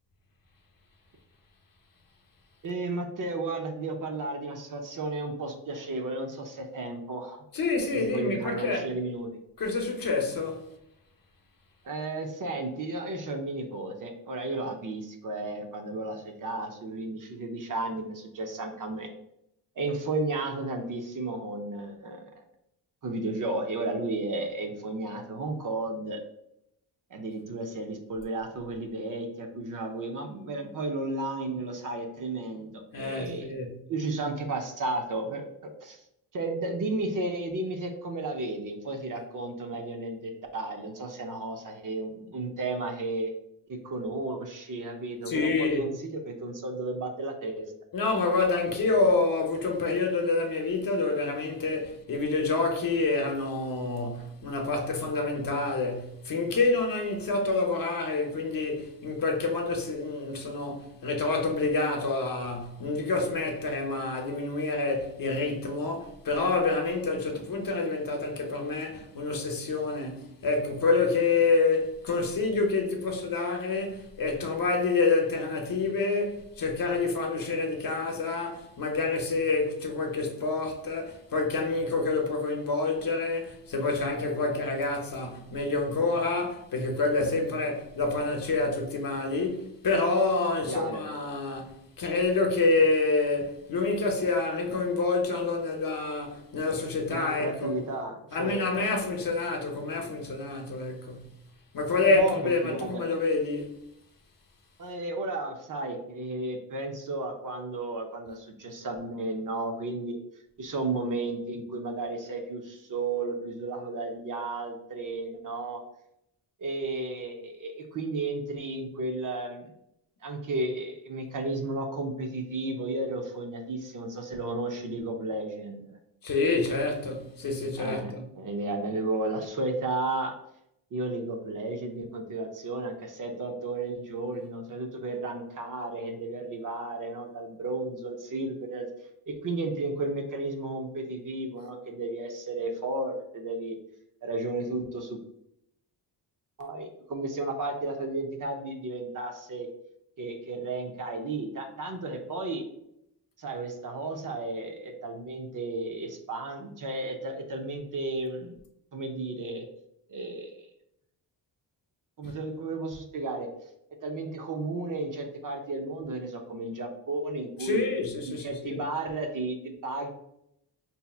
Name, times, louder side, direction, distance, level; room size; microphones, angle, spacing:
voice 1, 2.6-7.4 7.9-9.3 11.8-19.1 19.8-22.2 23.0-26.2 27.1-33.5 33.9-36.0 36.3-43.3 43.7-47.7 90.7-91.0 97.1-98.9 102.0-102.4 102.6-103.0 104.8-110.2 110.6-115.8 116.6-119.7 120.2-126.0 127.8-130.3 130.9-138.9 139.3-143.8 144.2-145.2 146.6-149.7 150.2-152.6 153.4-158.6 158.9-159.6 160.1-160.5 162.2-163.5 164.0-167.9 168.2-170.1, right 2 dB, 45° right, 0.6 m, -33 dB
voice 2, 7.5-8.8 9.6-10.7 32.9-33.7 45.3-45.8 47.9-97.8 98.3-101.2 101.7-103.8 126.2-128.2 162.2-162.3 167.6-168.8, left 3 dB, 50° left, 0.8 m, -27 dB
5.5 x 2.7 x 2.3 m
wide cardioid pair, 135°, 43 cm